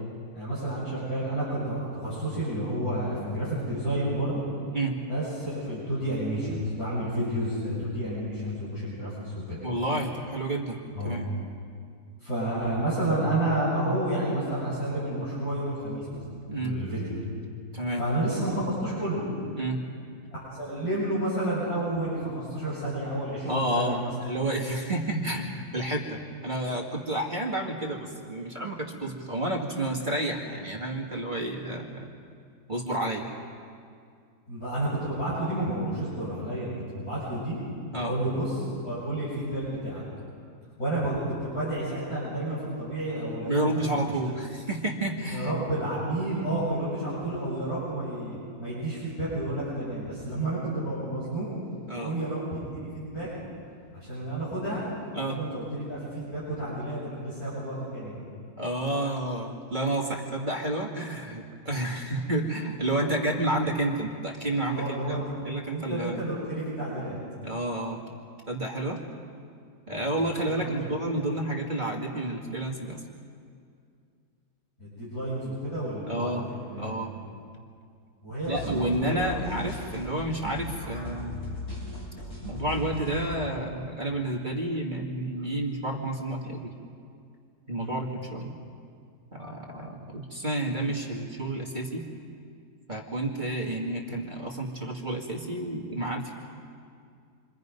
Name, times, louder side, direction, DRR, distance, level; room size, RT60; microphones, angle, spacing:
voice 1, 0.3-4.4 5.1-9.6 10.9-11.2 12.2-16.1 16.6-17.2 18.0-19.2 20.3-24.1 34.5-37.6 37.9-38.6 38.8-40.0 40.8-43.7 45.2-51.5 51.9-53.3 53.9-54.8 55.2-58.2 63.0-63.3 64.7-65.2 65.7-67.2 69.9-70.0 70.5-71.0 74.8-77.0 78.2-79.4 87.8-87.9, right 1 dB, 70° left, -10 dB, 8.7 m, -30 dB
voice 2, 9.6-10.8 11.0-11.3 16.5-16.7 17.7-18.0 19.5-19.8 23.4-32.1 32.7-33.3 37.9-38.2 43.5-45.5 51.9-52.1 55.1-55.4 58.6-65.2 65.4-66.2 67.4-68.0 68.5-69.0 69.9-73.0 76.1-76.5 76.8-77.1 78.5-81.3 82.5-86.7 87.7-88.5 89.3-92.0 92.9-96.3, right 1 dB, 30° right, -1 dB, 2.3 m, -30 dB
sound 1, 78.4-83.4, left 1 dB, 50° left, 7.6 m, -37 dB
28.0 x 25.0 x 5.4 m, 2.3 s
omnidirectional pair, 1.7 m